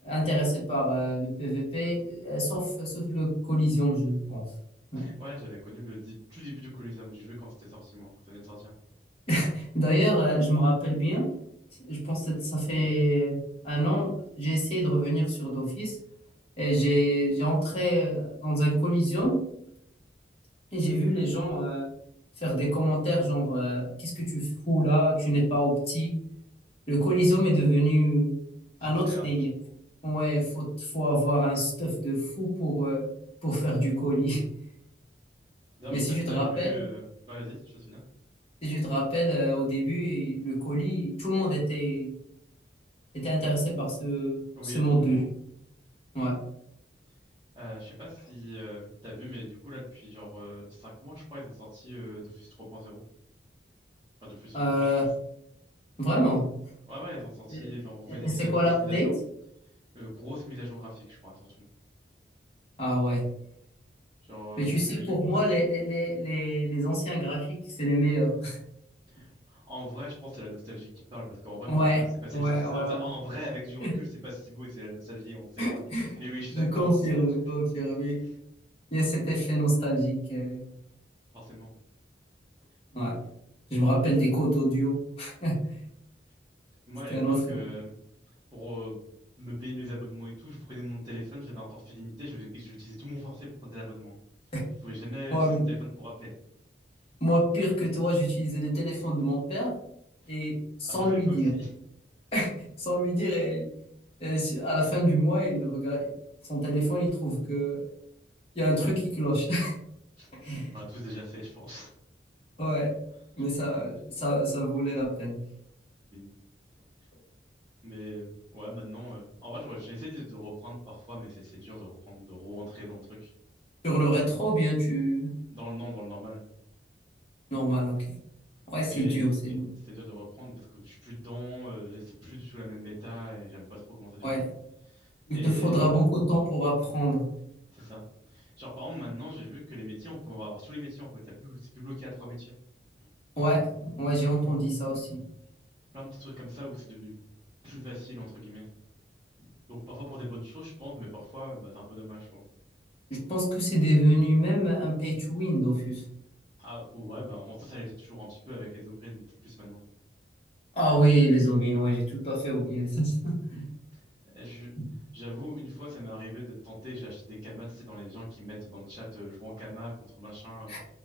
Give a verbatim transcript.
intéressé par euh, le P V P, euh, sauf, sauf le Collision, je pense. Ouais. Ouais, j'avais connu le dé- tout début de Coliseum. J'y jouais quand c'était sorti, moi, quand ça venait de sortir. D'ailleurs, euh, je me rappelle bien, je pense que ça fait un an, j'ai essayé de revenir sur Dofus et j'ai j'ai entré euh, dans un Collision et j'ai vu les gens euh, faire des commentaires genre euh, qu'est-ce que tu fous là, tu n'es pas opti. Le Coliseum est devenu un autre Super. délire. Ouais, il faut, faut avoir un stuff de fou pour, euh, pour faire du colis. D'ailleurs, Mais je sais si pas tu si te t'as vu. rappelles, euh, Ouais, vas-y, je te souviens. si tu te rappelles, euh, au début, le colis, tout le monde était, était intéressé par ce, ce Oui. mode de jeu. Ouais. Euh, je sais pas si euh, t'as vu, mais du coup, là, depuis genre euh, cinq mois, je crois, ils ont sorti euh, Dofus trois point zéro. Enfin, Dofus deux. Euh, Vraiment. Ouais, ouais, ils ont sorti, Et ils ont fait et des c'est euh, quoi grosses mises à l'update? jour. Euh, grosse mise à jour graphique, je crois, surtout. Ah ouais. Genre, Mais euh, tu j'ai sais, vu. pour moi, les, les, les, les anciens graphiques, c'est les meilleurs. En vrai, je pense que c'est la nostalgie qui parle, parce qu'en vrai, maintenant, c'est Ouais, pas si. ouais, c'est- En ouais. en vrai, avec du recul, c'est pas si beau et c'est la nostalgie, on sait, quoi. Mais oui, je suis Je d'accord, confirme, je confirme. Il il y a cet effet nostalgique. euh, forcément. Ouais. Je me rappelle des codes audio. Moi, à C'était un l'époque, autre. euh, pour euh, me payer mes abonnements et tout, je prenais mon téléphone, j'avais un forfait limité, je, et j'utilisais tout mon forfait pour prendre des abonnements. Je pouvais jamais utiliser mon Ouais, téléphone pour appeler. moi, pire que toi, j'utilisais le téléphone de mon père et Ah bah, sans j'avais lui ça dire. aussi. Sans lui dire, et, et si- à la fin du mois, il regarde son téléphone, il trouve que il y a un truc qui cloche. On a tous déjà fait, je pense. Ouais, mais ça, ça, ça vaut la peine. Oui. Mais ouais, maintenant, euh, en vrai, j'aurais- j'ai essayé de, de reprendre parfois, mais c'est c'est dur de reprendre, de re-rentrer dans le truc. Sur le rétro, bien tu... Dans le non, dans le normal. Normal, ok. Ouais, c'est Mais dur, c'est dur. c'est dur de reprendre parce que je suis plus dedans, euh, c'est plus du tout la même méta et j'aime pas trop comment ça devient. Ouais, il te faudra Et beaucoup de temps pour apprendre. c'est ça. Genre, par exemple, maintenant, j'ai vu que les métiers, on peut avoir tous les métiers en fait. Y a plus, c'est plus bloqué à trois métiers. Ouais, ouais, j'ai entendu ça aussi. Plein de petits trucs comme ça où c'est devenu plus facile, entre guillemets. Donc, parfois pour des bonnes choses, je pense, mais parfois, bah, c'est un peu dommage, quoi. Je pense que c'est devenu même un pay to win, Dofus. Ah, ouais, bah, en soi, ça l'était toujours un petit peu avec les upgrades beaucoup plus maintenant. Ah oui, les zombies, ouais, j'ai tout à fait oublié ça. Et je- J'avoue, une fois, ça m'est arrivé de tenter, j'ai acheté des kamas, c'est dans les gens qui mettent dans le chat, euh, jouant kama contre machin.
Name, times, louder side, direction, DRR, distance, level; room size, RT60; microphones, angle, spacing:
voice 1, 0.0-4.4 4.9-5.0 9.3-11.3 11.8-13.4 13.6-16.0 16.6-19.4 20.7-21.9 22.4-26.2 26.9-28.4 28.8-29.5 30.0-33.1 33.4-34.4 35.9-36.8 38.6-42.1 43.1-45.2 46.1-46.4 54.5-55.1 56.0-56.5 57.5-57.6 58.1-59.1 62.8-63.3 64.6-68.6 71.7-72.0 72.3-73.0 73.8-73.9 75.6-76.1 76.5-78.2 78.9-80.6 82.9-83.2 83.7-85.6 87.1-87.4 94.5-94.6 95.3-95.6 97.2-99.8 100.3-101.5 102.3-103.7 104.2-106.1 106.5-107.8 108.5-109.7 110.4-110.7 112.6-112.9 113.4-115.4 123.8-125.3 127.5-128.0 128.7-129.7 134.2-134.5 135.3-137.3 143.4-145.2 153.1-156.0 160.7-163.7 164.8-164.9 170.7-170.8, right 1 dB, 35° left, -5 dB, 1.1 m, -26 dB
voice 2, 4.9-8.7 28.8-29.3 35.8-38.0 44.6-45.2 47.5-53.0 54.2-54.8 56.9-59.1 59.9-61.4 64.2-65.1 69.1-72.0 72.3-75.8 76.2-76.9 78.2-78.3 81.3-81.7 86.9-87.9 88.5-89.0 89.4-94.1 94.8-96.3 100.2-100.3 100.8-101.7 103.2-103.4 110.2-110.3 110.7-111.9 116.1-116.3 117.8-123.3 125.5-126.4 128.9-129.2 129.8-134.4 134.8-135.8 137.7-142.5 145.9-147.1 147.6-148.7 149.4-152.4 156.6-159.8 163.9-164.0 164.3-164.7 165.1-169.9 170.2-170.8, equal, 20° right, -10 dB, 0.8 m, -41 dB
2.5 x 2.3 x 3.2 m, 0.74 s
head